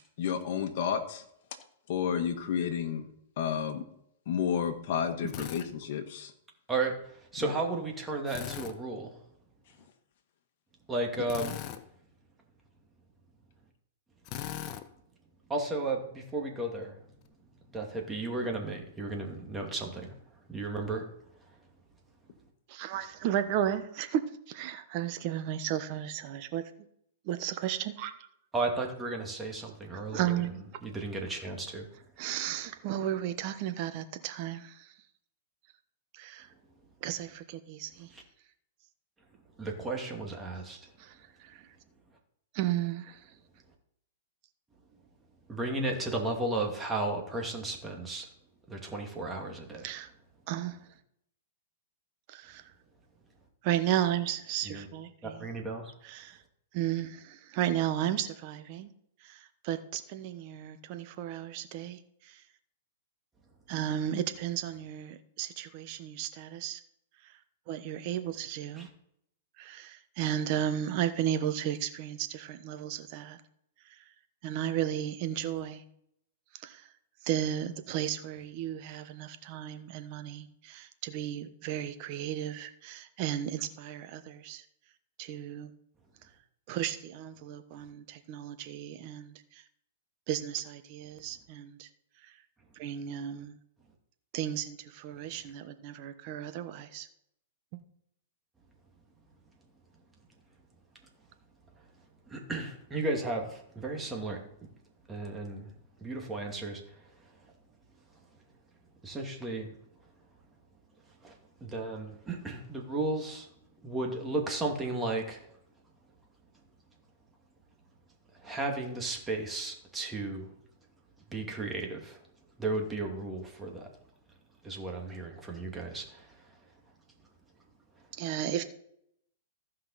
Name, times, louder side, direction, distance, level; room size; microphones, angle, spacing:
voice 1, 0.2-1.2 1.9-3.1 3.4-3.8 4.2-6.3 7.4-7.6, left 8 dB, 60° left, 1.5 m, -31 dB
Drill, 5.3-5.7 8.3-8.7 11.3-11.8 14.3-14.8, left 11 dB, 40° left, 0.9 m, -39 dB
voice 2, 6.7-9.2 10.9-11.6 15.5-17.0 17.7-20.1 20.5-21.1 28.5-30.3 30.8-31.9 38.1-38.2 39.6-40.8 45.5-48.3 48.7-49.9 54.6-54.9 55.2-55.9 68.8-68.9 102.3-104.4 105.1-105.7 106.0-106.8 109.0-109.7 111.2-111.3 111.6-113.5 113.8-115.4 118.4-120.5 121.3-122.2 122.6-123.9 124.6-126.4, right 2 dB, 15° right, 2.4 m, -34 dB
voice 3, 22.7-26.6 27.2-28.1 30.1-30.8 32.2-34.9 36.1-36.5 37.0-38.1 41.0-41.1 41.4-41.6 42.5-43.2 49.8-50.1 50.5-50.8 52.3-52.6 53.6-55.5 56.0-56.4 56.7-58.9 59.2-62.4 63.7-66.8 67.7-68.9 69.6-73.4 74.4-75.8 76.6-76.9 77.2-84.6 85.2-85.7 86.7-89.6 90.3-91.9 92.8-93.6 94.3-97.1 128.2-128.6, right 11 dB, 45° right, 1.1 m, -34 dB
15.0 x 5.5 x 4.2 m
hypercardioid pair, 120°, 0 cm